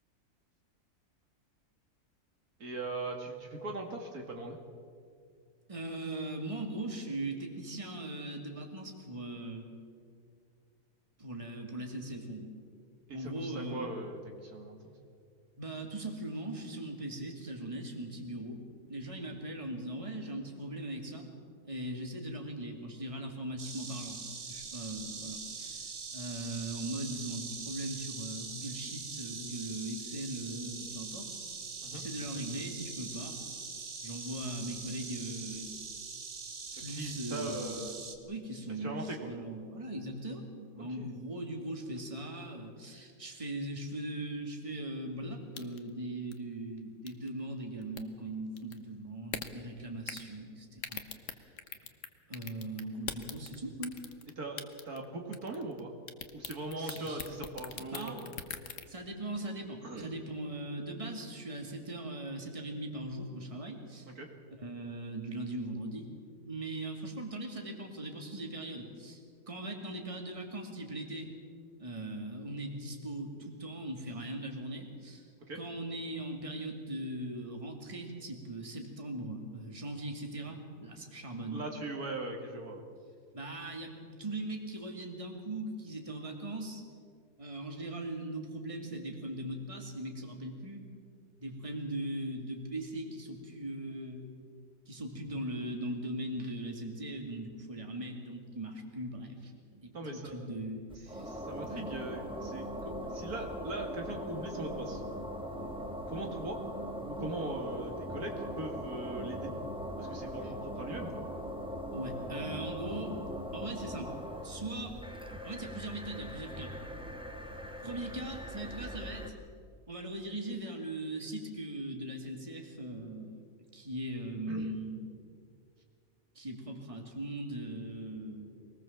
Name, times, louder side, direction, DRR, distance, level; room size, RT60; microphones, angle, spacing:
voice 1, 2.6-4.6 13.1-14.8 31.8-32.0 36.9-38.0 38.8-39.3 40.9-41.1 54.4-55.9 56.3-58.3 59.8-60.1 64.1-64.3 75.4-75.6 81.5-82.8 99.9-100.5 101.2-105.0 106.1-106.6 107.1-109.5 110.0-111.1 124.5-124.7, right 2 dB, 70° right, 2 dB, 2.7 m, -40 dB
voice 2, 5.7-9.7 11.2-12.5 13.1-13.9 15.6-18.6 18.9-21.3 21.6-24.2 24.5-31.5 31.9-33.4 34.0-35.7 36.7-37.9 38.2-51.5 52.3-53.9 56.8-57.2 57.7-58.2 58.9-64.1 64.6-66.1 66.5-71.3 71.8-75.3 75.5-81.6 83.3-86.8 87.4-90.9 91.4-94.3 94.9-101.3 101.7-102.0 110.4-110.5 111.9-113.2 113.5-114.1 114.4-115.0 115.4-116.7 117.8-119.3 119.9-123.4 123.7-125.1 126.3-128.7, right 1 dB, 20° right, 2 dB, 2.6 m, -40 dB
Insect, 23.6-38.2, right 5 dB, 85° right, 2.3 m, -43 dB
sound 1, 45.6-45.9 46.3-46.4 47.1-47.3 47.8-48.0 48.6-48.8 49.3-49.5 50.1-50.3 50.8-52.1 52.3-53.5 53.8-54.3 54.6-55.0 55.3-55.8 56.1-58.8, left 6 dB, 55° left, 1.5 m, -40 dB
sound 2, 100.9-119.3, equal, 5° right, 1.5 m, -40 dB
24.0 x 19.0 x 7.4 m, 2.2 s
omnidirectional pair, 1.7 m